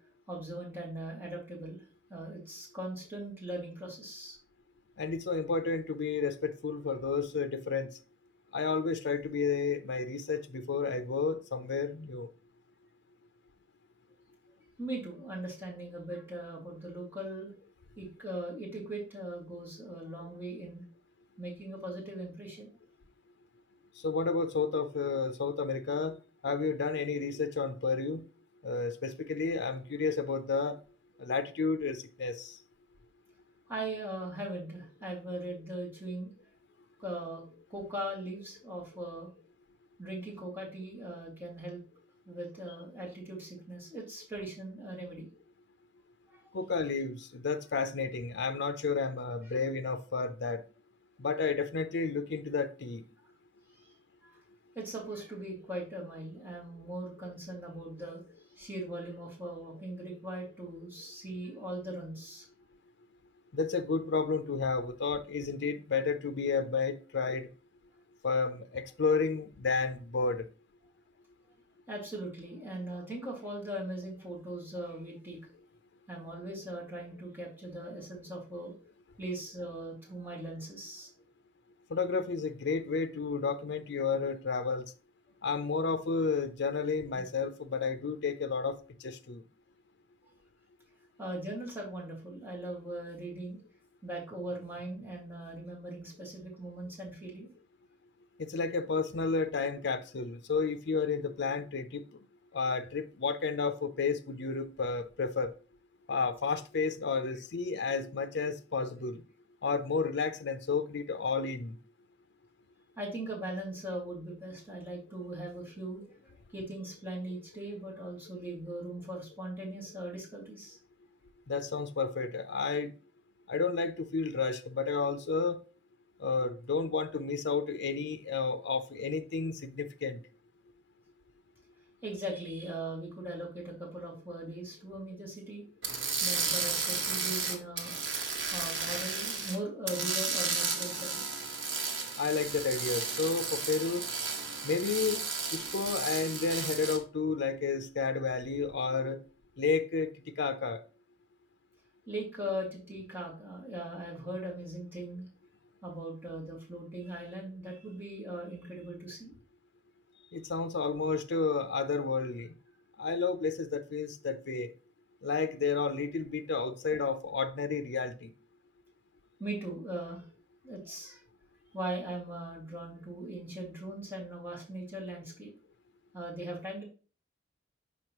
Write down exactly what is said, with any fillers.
observant and uh, adaptable. Uh, it's constant learning process. And it's so important to be respectful for those uh, difference. I always try to be uh, my research before I go somewhere new. Me too. Understanding a bit uh, about the local ec- uh, etiquette uh, goes a long way in making a positive impression. So what about south of uh, South America? Have you done any research on Peru? Uh, specifically, I'm curious about the latitude uh, sickness. I uh, haven't. I've uh, read the chewing uh, coca leaves of uh, drinking coca tea uh, can help with uh, altitude sickness. It's tradition uh, remedy. Coca leaves, that's fascinating. I'm not sure I'm uh, brave enough for that, but I definitely look into that tea. It's supposed to be quite a mile. I'm more concerned about the sheer volume of uh, walking required to see all the runs. That's a good problem to have. Thought, isn't it better to be a bit tried from exploring than bored? Absolutely. And uh, think of all the amazing photos uh, we take. I'm always uh, trying to capture the essence of a place uh, through my lenses. Photography is a great way to document your uh, travels. I'm more of a journaling myself, but I do take a lot of pictures too. Uh, journals are wonderful. I love uh, reading back over mine and uh, remembering specific moments and feeling. It's like a personal uh, time capsule. So, if you are in the planned trip, uh, trip, what kind of a pace would you uh, prefer? Uh, fast paced or see as much as possible, or more relaxed and soak it all in? I think a balance uh, would be best. I like to have a few key things planned each day, but also leave uh, room for spontaneous uh, discoveries. That sounds perfect. I I don't like to feel rushed, but I also uh, don't want to miss out any uh, of anything significant. Exactly. Uh, we could allocate a couple of uh, days to a major city, then perhaps a few days in a uh, more, more uh, rural or natural setting. I like that idea. So for Peru, maybe Cusco and then headed out to like a Scad Valley or Lake Titicaca. Lake uh, Titicaca, uh, I've heard amazing thing about uh, the floating island. That would be uh, incredible to see. It sounds almost uh, otherworldly. I love places that feels that way, like they are a little bit outside of ordinary reality. Me too. Uh, that's why I'm uh, drawn to ancient ruins and vast nature landscape. Uh, they have time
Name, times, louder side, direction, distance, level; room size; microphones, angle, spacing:
voice 1, 0.3-1.8 2.1-4.4 14.8-17.5 18.0-20.8 21.4-22.7 33.7-36.3 37.0-37.4 37.7-39.3 40.0-41.8 42.3-45.3 46.3-46.4 53.8-53.9 54.2-54.4 54.8-58.2 58.5-62.5 71.9-75.4 76.1-78.7 79.2-81.1 91.2-93.6 94.0-97.5 113.0-120.8 132.0-135.6 136.2-138.0 138.5-141.6 152.1-155.3 155.8-159.3 169.4-170.3 170.6-171.2 171.7-175.5 176.1-176.8, right 1 dB, 10° right, 2.0 m, -40 dB
voice 2, 5.0-7.9 8.5-12.3 24.0-26.2 26.4-28.2 28.6-30.8 31.2-32.6 46.5-50.6 51.2-53.0 63.5-67.5 68.2-70.5 81.9-84.8 85.4-89.4 98.4-102.0 102.5-105.5 106.1-109.2 109.6-111.8 121.5-122.9 123.5-125.6 126.2-130.2 142.2-144.0 144.6-145.2 145.5-149.2 149.6-150.8 160.3-162.5 163.0-164.7 165.2-168.3, left 4 dB, 65° left, 0.6 m, -31 dB
sound 1, 135.8-139.6 139.9-147.0, right 4 dB, 70° right, 1.5 m, -33 dB
6.2 x 5.4 x 3.0 m
head